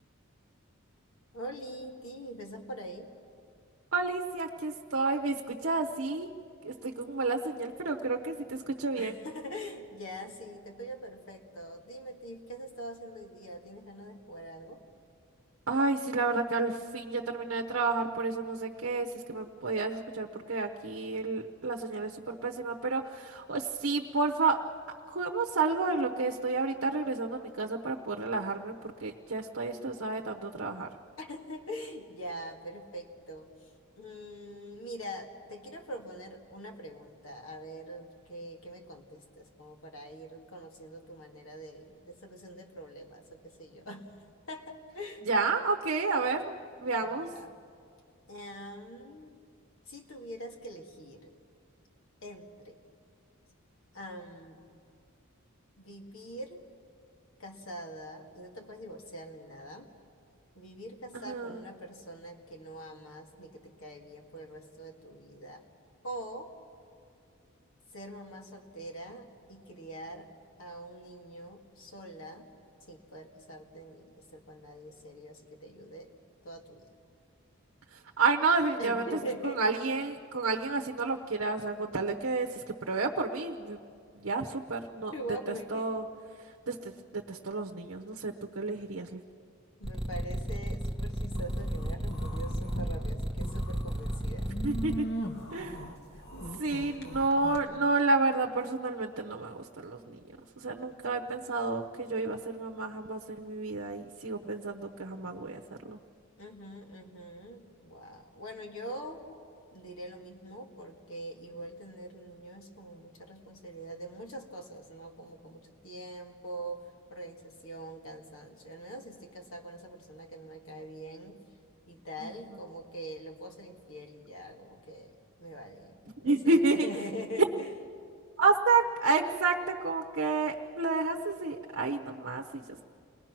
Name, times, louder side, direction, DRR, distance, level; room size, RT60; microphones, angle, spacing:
voice 1, 1.3-3.1 8.9-14.8 31.2-44.1 44.5-45.2 47.0-47.6 48.3-49.4 49.9-51.3 52.2-52.8 53.9-54.6 55.8-56.6 57.4-59.9 60.6-65.6 66.0-66.5 67.9-70.3 70.6-72.5 72.9-76.1 76.4-76.9 78.8-79.8 84.5-84.6 85.1-85.9 89.8-94.6 106.4-109.2 109.7-116.8 117.1-121.4 121.9-127.7, right 1 dB, 75° left, 2 dB, 2.2 m, -43 dB
voice 2, 3.9-6.3 6.6-9.1 15.7-24.6 25.1-30.9 45.3-46.5 46.8-47.3 61.1-61.5 77.9-79.0 79.6-83.8 84.1-85.1 85.7-86.0 86.7-89.2 94.6-95.1 95.5-95.8 96.6-100.2 100.6-106.0 122.2-122.3 126.2-126.9 128.4-132.8, right 3 dB, 70° right, 2 dB, 0.9 m, -30 dB
sound 1, 89.8-94.9, equal, ahead, 1.1 m, -33 dB
sound 2, 91.4-92.9 93.3-97.6, right 1 dB, 50° left, 1.9 m, -38 dB
28.5 x 20.0 x 6.1 m, 2.3 s
head